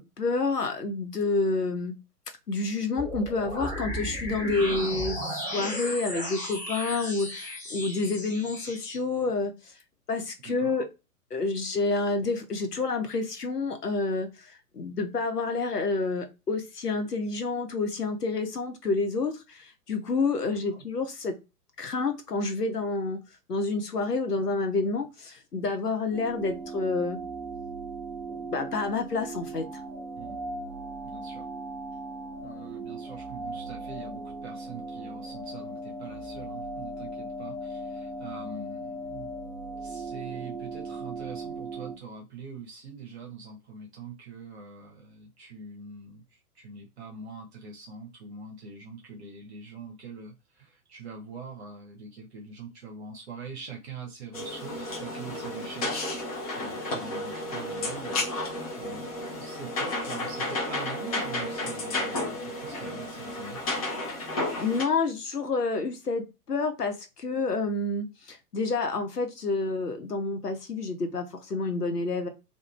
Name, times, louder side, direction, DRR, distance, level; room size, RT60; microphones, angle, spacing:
voice 1, 0.2-2.0 2.5-9.5 10.1-10.9 11.3-21.3 21.8-23.2 23.5-27.2 28.3-29.6 64.6-72.3, left 3 dB, 80° left, 5 dB, 0.9 m, -29 dB
sound 1, 3.0-9.0, equal, 5° left, 1.0 m, -35 dB
voice 2, 20.5-20.8 30.2-30.4 31.0-31.5 32.4-39.3 39.8-56.1 56.6-58.2 58.8-63.6, right 4 dB, 45° right, 0 dB, 0.8 m, -43 dB
sound 2, 26.1-42.0, right 2 dB, 20° right, 0.5 m, -38 dB
sound 3, 54.3-64.8, left 2 dB, 25° left, 0.5 m, -32 dB
2.4 x 2.3 x 3.0 m, 0.27 s
figure-of-eight pair, 115°, 47 cm